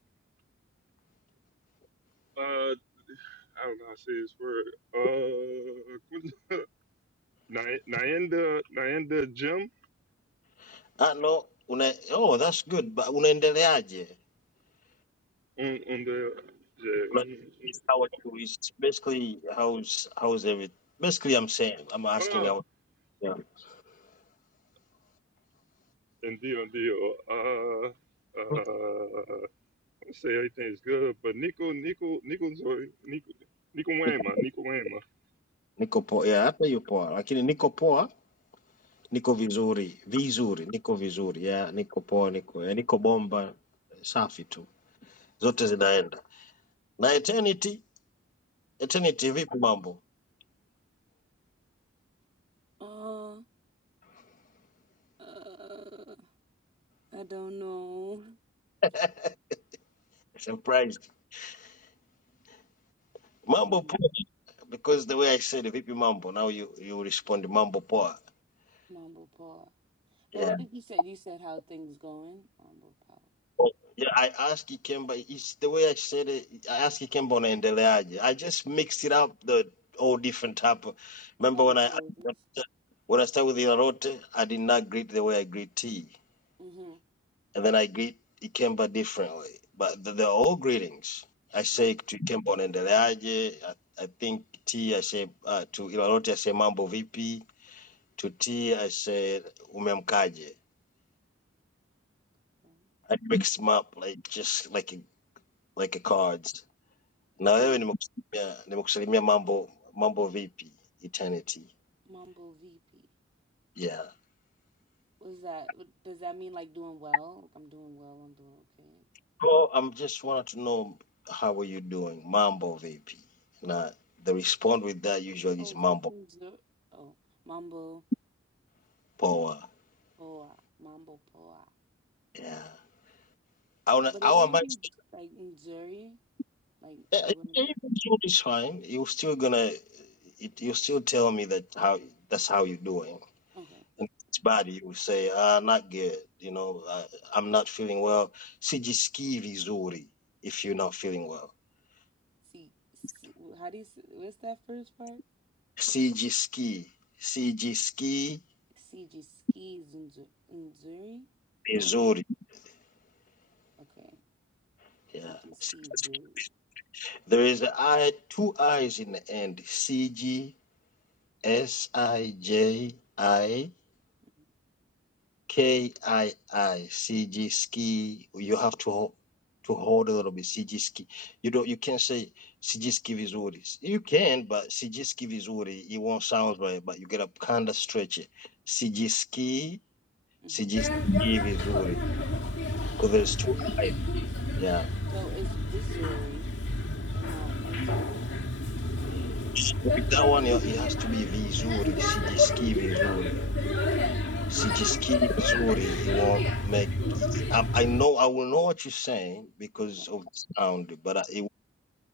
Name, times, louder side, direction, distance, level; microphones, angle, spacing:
voice 1, 2.4-2.8 3.1-6.7 7.5-9.7 15.6-17.8 22.2-22.5 26.2-27.9 28.3-29.5 30.0-33.2 33.7-35.0, right 2 dB, 55° right, 2.7 m, -32 dB
voice 2, 10.6-14.1 17.1-17.2 17.9-20.7 21.0-22.6 23.2-23.8 28.5-28.6 34.4-34.5 35.8-38.1 39.1-43.5 43.9-44.7 45.4-46.4 47.0-47.8 48.8-50.0 58.8-59.3 60.3-61.0 61.3-61.7 63.5-64.2 64.7-68.2 70.3-70.6 73.6-73.7 74.0-82.7 83.1-86.1 87.5-88.1 88.4-91.2 91.5-97.9 98.2-100.5 103.1-105.0 105.8-106.5 107.4-108.0 108.3-109.7 109.9-110.5 111.1-111.6 113.8-114.1 119.4-120.9 121.3-123.1 123.6-123.9 124.2-126.1 129.2-129.7 132.3-132.8 133.9-134.6 137.1-140.1 140.4-143.2 144.0-144.1 144.4-150.1 150.4-151.5 155.8-156.9 157.2-158.4 161.6-162.2 165.1-166.1 166.4-166.5 166.9-170.5 171.4-173.7 175.5-179.1 179.6-189.8 190.5-192.0 193.0-193.9 194.6-194.9 199.5-203.3 204.5-206.9 207.1-211.5, left 3 dB, 45° left, 1.3 m, -27 dB
voice 3, 52.8-53.5 55.2-56.3 57.1-58.4 63.5-64.0 68.9-69.7 70.3-73.2 81.5-82.3 86.6-87.0 102.6-102.9 107.4-107.8 112.1-113.1 115.2-119.1 125.6-126.6 126.9-127.1 127.5-128.0 130.2-131.7 134.1-136.2 136.8-137.7 143.5-143.9 152.5-152.7 153.2-155.2 158.8-161.3 161.8-162.0 163.8-164.2 165.3-166.4 190.4-190.8 193.2-193.8 195.1-196.5 197.1-198.3 199.0-199.8 204.8-204.9 210.0-210.1, right 1 dB, 30° right, 2.8 m, -44 dB
Male speech man speaking / Child speech kid speaking / Chatter, 190.8-208.1, left 2 dB, 70° left, 2.3 m, -29 dB
head